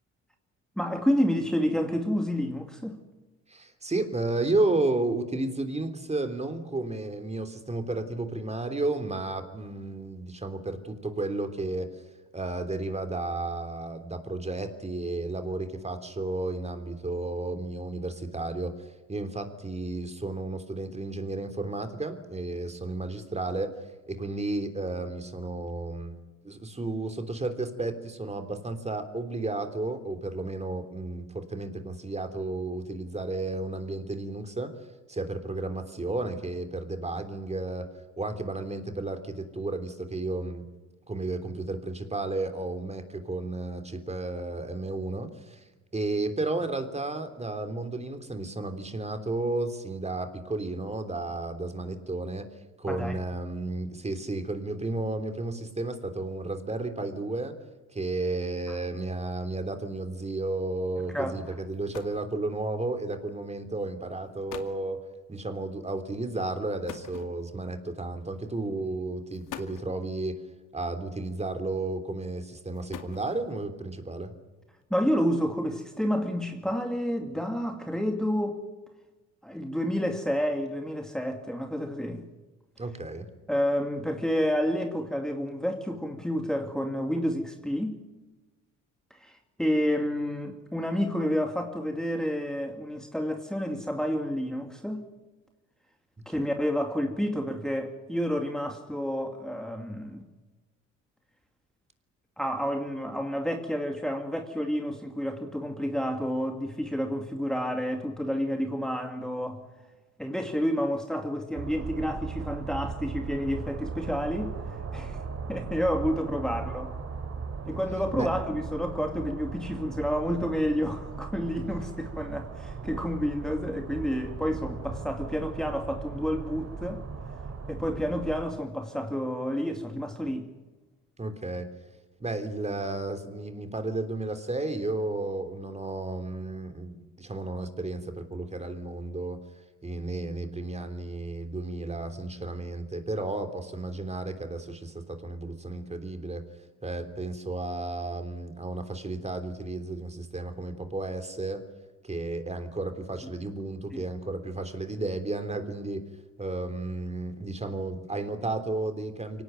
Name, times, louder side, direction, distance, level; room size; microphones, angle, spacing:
voice 1, 0.8-3.0 52.9-53.2 58.7-58.8 61.1-61.6 74.9-78.6 79.4-82.2 83.5-88.0 89.1-95.1 96.3-100.2 102.4-109.7 110.2-115.2 115.5-116.9 117.7-127.0 127.7-130.5 153.9-154.0, equal, ahead, 2.5 m, -29 dB
voice 2, 3.5-11.9 12.3-23.7 24.1-34.7 35.1-37.9 38.2-40.7 41.1-52.5 52.8-57.5 57.9-65.0 65.3-70.4 70.7-74.3 82.8-83.3 117.7-117.8 118.1-118.3 131.2-131.7 132.2-139.4 139.8-146.4 146.8-151.6 152.0-156.0 156.4-159.4, right 2 dB, 20° right, 3.4 m, -33 dB
sound 1, 61.4-61.5 61.7-62.3 63.3-63.5 64.2-64.3 64.5-64.9 66.9-67.7 68.7-68.8 69.3-70.0 71.2-71.7 72.6-73.6, left 10 dB, 70° left, 2.4 m, -44 dB
sound 2, 111.5-128.4, right 5 dB, 50° right, 3.8 m, -38 dB
24.0 x 18.5 x 9.2 m
supercardioid pair, 75°, 32 cm